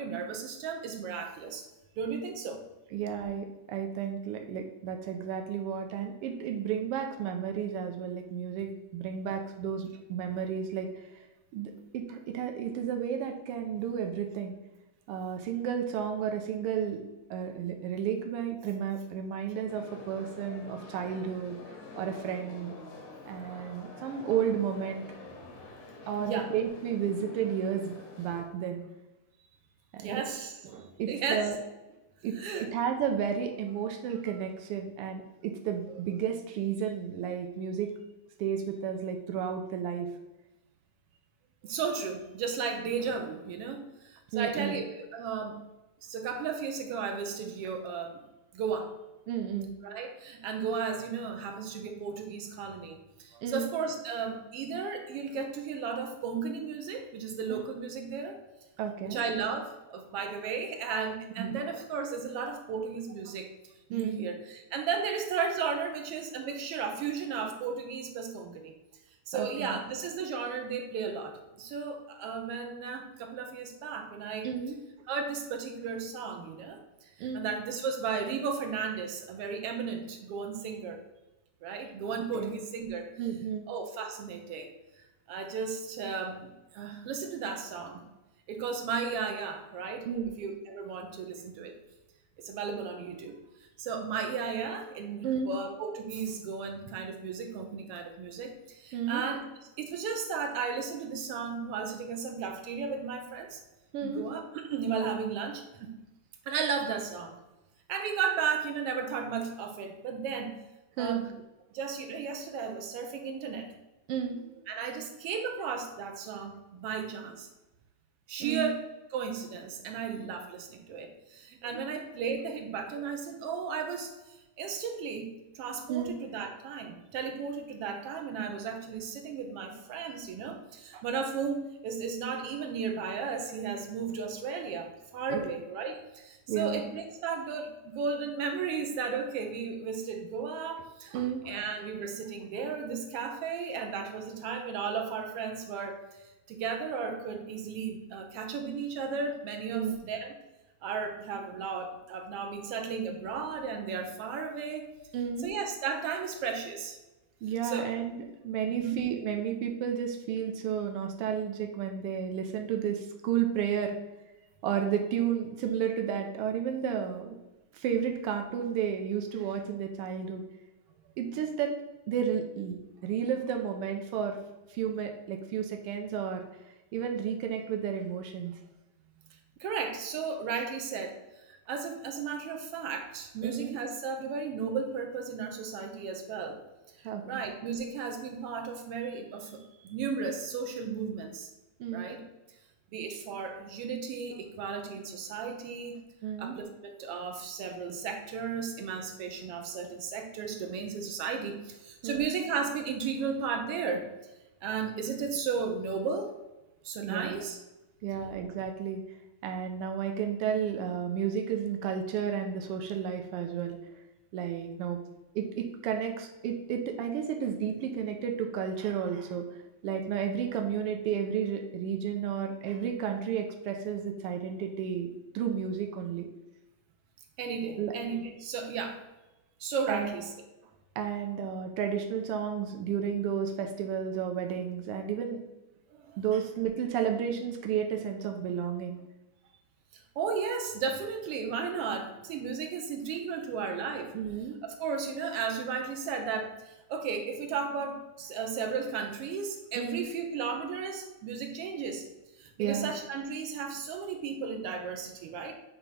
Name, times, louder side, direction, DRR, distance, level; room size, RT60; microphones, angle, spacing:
voice 1, 0.0-1.7 2.0-2.7 26.2-26.5 30.0-30.5 31.1-31.5 32.4-32.7 41.6-45.6 46.0-48.2 48.5-48.9 49.8-58.4 59.0-63.5 63.9-68.7 69.3-74.5 75.1-81.0 81.6-83.1 83.7-84.7 85.3-88.1 88.5-91.7 92.4-93.4 93.8-99.4 99.8-103.6 104.0-105.9 106.4-107.4 107.9-110.5 111.0-111.3 111.7-113.7 114.7-117.5 118.3-118.8 119.1-141.1 141.5-146.0 146.5-150.3 150.8-154.8 155.4-157.0 157.6-157.9 158.7-159.0 179.6-186.6 187.0-191.5 191.9-192.2 192.9-196.0 196.4-204.1 204.6-206.3 206.8-207.6 227.4-229.0 229.6-230.3 235.9-236.2 240.1-244.1 244.6-252.1 252.4-255.5, right 6 dB, 70° right, 4 dB, 1.5 m, -35 dB
voice 2, 2.9-11.3 11.5-14.5 15.1-17.0 17.3-21.6 22.0-22.8 23.3-25.0 26.0-28.8 29.9-30.2 30.7-31.6 32.2-32.4 32.7-37.9 38.4-40.1 44.3-44.8 49.3-49.7 53.3-53.7 57.5-57.6 58.8-59.2 61.4-61.8 63.9-64.1 69.3-69.7 74.4-74.7 77.2-77.4 82.3-82.6 83.2-83.7 90.1-90.3 95.2-95.5 98.9-99.2 103.9-104.2 111.0-111.2 114.1-114.5 118.4-118.7 121.6-121.7 122.9-123.0 125.9-126.1 130.9-131.0 135.3-135.5 136.5-136.8 141.1-141.6 149.7-150.0 155.1-155.5 157.4-163.9 164.6-167.4 167.7-170.4 171.2-171.7 172.1-174.4 174.7-176.4 176.9-178.5 183.4-183.8 187.0-187.4 191.8-192.1 196.2-196.6 202.0-202.3 207.0-207.4 208.0-209.0 209.4-213.8 214.3-215.0 215.3-219.4 219.8-226.3 227.8-227.9 229.9-230.1 231.0-235.4 236.2-239.0 244.1-244.5 249.8-250.1 252.6-252.9, right 8 dB, 90° right, 4 dB, 1.2 m, -32 dB
sound 1, 19.7-28.4, left 2 dB, 90° left, 2.7 m, -47 dB
7.9 x 3.0 x 5.2 m, 1.0 s
omnidirectional pair, 3.4 m